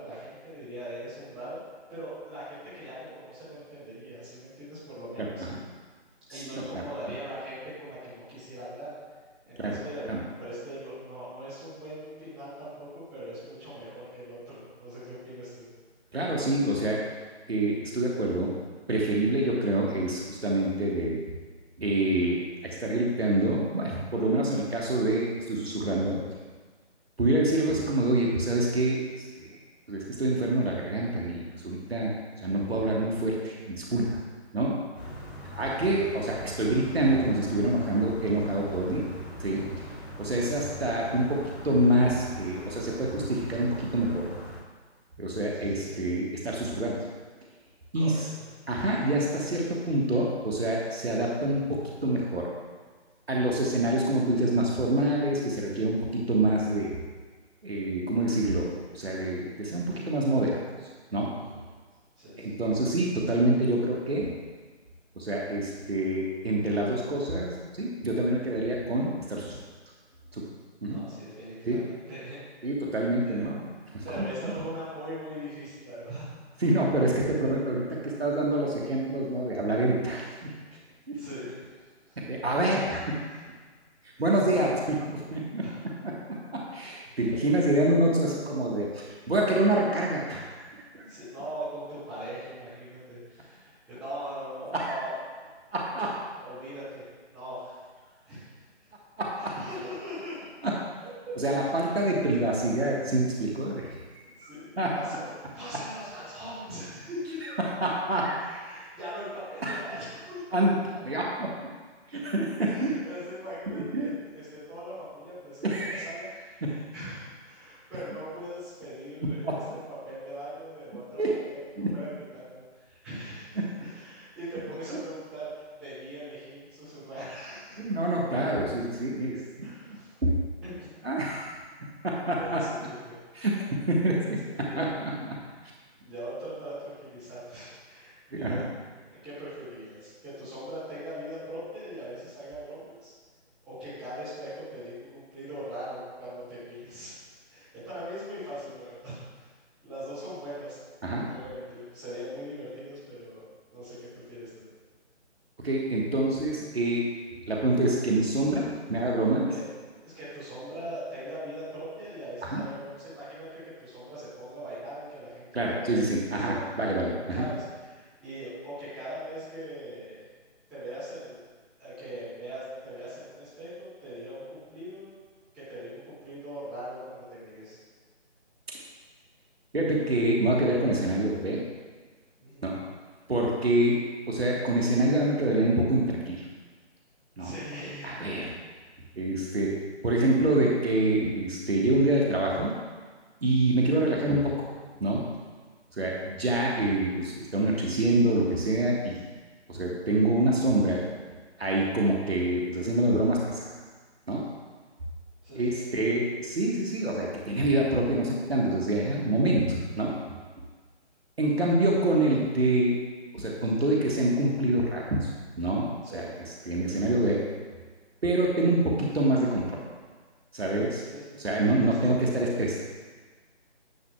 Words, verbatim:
La gente diría de eso, claro, pero la gente que ya me conoce no entendería, ¿sí me entiendes? Por lo Claro, menos. Y no sí, claro, incomodaría a la gente con la que no quisiera hablar. claro, Entonces, claro. por eso te digo, no, no es un buen final tampoco, pero es mucho mejor que el otro. No sé qué opinas tú. Claro, sí, o sea, eh, estoy de acuerdo. Preferible yo creo que es justamente de eh, estar gritando, bueno, por lo menos en el caso de estoy susurrando, pudiera decir algo así como de, oye, pues, ¿sabes qué? Este, pues es que estoy enfermo de la garganta y pues ahorita, o sea, no puedo hablar muy fuerte, disculpa, ¿no? ¿A qué? O sea, estoy gritando como si estuviera enojando, enojado por ti, ¿sí? O sea, es hasta un poquito más, eh, o sea, se puede justificar un poquito mejor. O sea, este, estar susurrando. Y, Correcto. ajá, y hasta cierto punto, o sea, se adapta un poquito mejor a los escenarios, como tú dices, más formales, que se requiere un poquito más de, eh, ¿cómo decirlo? O sea, de, de ser un poquito más moderados, ¿no? Sí. Entonces, sí, totalmente yo creo que, o sea, este, entre las dos cosas, sí, yo también me quedaría con estar susurrando. No, sí, definitivamente. Sí, sí, totalmente, ¿no? Pero esta fue una muy, muy difícil, ¿verdad? Sí, no, pero es que te prometo ahorita que estás dando los ejemplos, ¿no? De hablar ahorita. Sí. A ver, buenos días. ¿Te imaginas? Serían unos así como de, voy a querer una recarga. Sí, no, con tu pareja, imagínate. No, no, no, olvídate, no. O sea, la falta de privacidad, ¿sí me explico? Sí, pasa, pasa, ya no está. Ya. Desde toda la familia te se pero no puedes pedir este papel de baño de otra familia. Y te pones a preguntar, ¿debía elegir susurrar? No, no, claro, sí, sí, es. Ya otro para tranquilizar. ¿Qué preferirías? ¿Que tu sombra tenga vida propia y a veces haga bromas? ¿O que cada espejo te dé un cumplido raro cuando te mires? Para mí es muy fácil, ¿verdad? Las dos son buenas. Ajá. Serían muy divertidos, pero no sé qué prefieres tú. Ok, entonces eh, la pregunta es que mi sombra me haga bromas. Es que tu sombra tenga vida propia y a veces haga bromas. Imagínate que tu sombra se ponga a bailar, que la gente... Claro, sí, sí, sí. Ajá, vale, vale. Ajá. Y, o que cada vez que te veas, en, que veas, te veas en un espejo, te diga un cumplido, que te diga un cumplido raro cuando te mires. Fíjate que me voy a quedar con escenario B, ¿no? Porque, o sea, con escenario me quedaría un poco intranquilo, ¿no? Sí. A ver, este, por ejemplo, de que este, llevo un día de trabajo y me quiero relajar un poco, ¿no? O sea, ya eh, pues, está anocheciendo, lo que sea, y, o sea, tengo una sombra ahí como que, pues, haciéndome bromas pesadas, ¿no? Sí. Este, sí, sí, sí, o sea, que tenga vida propia, no sé qué tanto, o sea, un momento, ¿no? En cambio, con el de, o sea, con todo y que sean cumplidos raros, ¿no? O sea, este, en el escenario de, pero tengo un poquito más de control, ¿sabes? O sea, no, no tengo que estar estresado.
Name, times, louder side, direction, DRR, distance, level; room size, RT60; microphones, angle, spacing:
voice 1, 0.0-1.6 1.9-5.4 6.3-9.0 9.4-10.0 10.4-15.7 35.0-35.2 35.7-36.0 45.5-46.0 47.9-48.5 61.4-61.6 62.2-62.6 70.8-72.4 73.2-73.5 74.0-76.4 77.1-77.6 81.1-81.7 82.0-82.2 84.2-84.7 85.6-85.8 87.1-87.4 90.9-95.2 96.4-97.0 97.3-97.7 98.3-98.4 99.4-100.4 101.0-101.9 104.4-107.4 108.4-110.5 112.6-127.8 129.6-130.1 130.6-130.9 132.4-133.2 134.2-134.9 136.0-138.6 139.1-143.1 143.6-147.1 147.5-149.5 149.8-153.4 153.7-154.7 159.5-159.6 160.0-166.6 167.1-170.2 170.7-171.4 171.8-175.1 175.5-177.8 182.4-182.7 187.3-188.2 205.4-205.9 216.0-216.3 220.6-221.4 221.8-222.2, equal, ahead, -17 dB, 2.1 m, -41 dB
voice 2, 5.2-5.6 6.3-6.8 9.6-9.8 10.0-10.2 16.1-17.0 17.5-18.5 18.9-21.2 21.8-26.2 27.2-29.6 29.9-32.1 32.4-34.1 34.5-34.8 35.5-39.0 39.4-39.8 40.2-44.2 45.2-47.0 47.9-48.1 48.7-52.5 53.3-56.0 56.3-56.9 57.6-58.7 58.9-60.6 61.1-61.3 62.4-64.3 65.2-69.6 70.3-70.4 70.8-71.0 71.7-71.8 72.6-74.1 74.4-74.5 76.6-80.5 81.1-81.2 82.3-83.2 84.2-90.4 90.9-91.0 94.7-94.9 95.7-96.2 99.2-99.6 100.6-100.7 101.4-103.9 104.4-104.5 104.8-104.9 107.4-108.6 109.6-109.8 110.5-111.5 112.1-112.9 113.9-114.1 115.6-116.1 116.6-116.7 119.4-119.5 121.1-121.3 121.8-121.9 123.6-123.7 127.8-130.4 131.0-131.6 132.0-132.6 133.3-134.2 134.7-135.1 138.3-138.7 151.0-151.3 155.6-157.1 157.5-159.5 162.4-162.6 165.5-167.5 179.7-181.6 182.6-182.8 183.3-184.0 184.3-186.4 187.4-187.5 188.0-188.5 189.2-189.7 190.0-192.7 193.4-194.7 195.0-195.2 196.0-199.2 199.7-201.0 201.6-203.7 204.3-204.4 205.6-210.2 211.4-213.0 213.3-215.3 215.6-216.3 216.6-217.4 218.2-219.8 220.5-221.0 221.4-222.8, right 1 dB, 60° right, -2 dB, 1.5 m, -26 dB
sound 1, 35.0-44.6, right 1 dB, 60° left, 2.2 m, -41 dB
9.6 x 7.8 x 2.4 m, 1.4 s
figure-of-eight pair, 155°, 35 cm